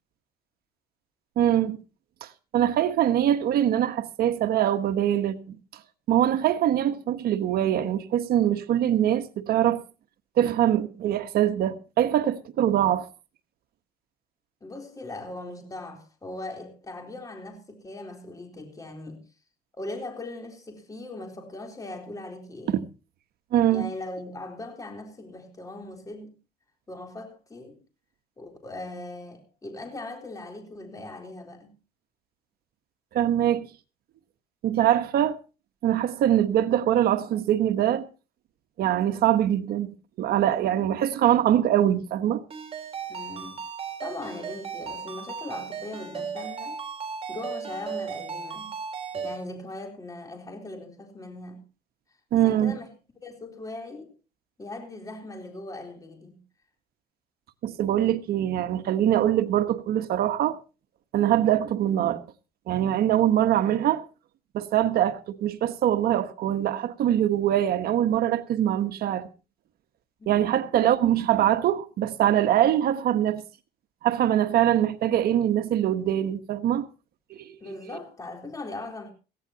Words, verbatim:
إمم. أنا خايفة إن هي تقول إن أنا حساسة بقى أو بابالغ، ما هو أنا خايفة إن هي ما تفهمش اللي جوايا، يعني مش باحس إن مش كل الناس بتعرف تفهم الإحساس ده، خايفة تفتكره ضعف. بُصّي لأ، هو مش ضعف، هو التعبير عن نَفْسِك هي مسؤوليتِك، يعني قولي لها كل اللي نِفْسِك فيه وما تفكّريش هي هتقول عليكِ إيه. إمم. يعني لو عبّرتِ عن نَفْسِك باحترام وصدق ورفضتِ و آآ يبقى أنتِ عملتِ اللي عليكِ والباقي عليها بقى. فاهماكِ. أنتِ عارفة أنا حاسة إن بجد حوار العصف الذهني ده يعني صعب جدًا، على يعني باحسه كمان عميق أوي، فاهمة؟ إمم. طبعًا يا بنتي، أصل المشاكل العاطفية بتدخّلنا جوّه مشاعرنا القديمة، يعني ذكرياتنا، الحاجات اللي بنخاف منها. عشان كده إمم. محتاجة صوت واعي يهدّي الزحمة اللي جوّه قلبِك دي. بس باقول لِك إيه، يعني خلّيني أقول لِك برضه بكل صراحة، أنا هابدأ أكتب من النهارده، يعني مع إني أول مرّة أعملها، بس هابدأ أكتب، مش بس والله أفكار، لأ هاكتب اللي جوايا، يعني أول مرّة أركّز مع مشاعري، يعني إمم. حتى لو مش هابعته، بس على الأقل هافهم نفسي، هافهم أنا فعلًا محتاجة إيه من الناس اللي قدّامي، فاهمة؟ بالضبط، على فكرة دي أعظم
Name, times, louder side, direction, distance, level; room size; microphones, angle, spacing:
voice 1, 1.4-1.8 2.2-2.3 2.5-5.5 6.1-9.8 10.4-13.1 23.5-23.9 33.1-33.7 34.6-35.4 35.8-38.1 38.8-42.4 52.3-52.8 57.6-60.6 61.1-62.2 62.7-64.0 64.5-69.3 70.3-73.4 74.0-76.8 77.3-77.5, right 11 dB, 65° right, 1.3 m, -23 dB
voice 2, 14.6-19.2 19.8-22.8 23.7-26.3 26.9-27.8 28.4-31.7 43.1-43.6 44.0-46.8 47.3-48.8 49.1-51.6 52.3-52.9 53.2-54.1 54.6-56.4 63.6-63.7 70.2-70.7 77.6-79.1, left 2 dB, 20° left, 3.8 m, -39 dB
Ringtone, 42.5-49.4, right 6 dB, 35° right, 4.0 m, -36 dB
18.0 x 15.5 x 2.9 m
cardioid pair, 110°, 17 cm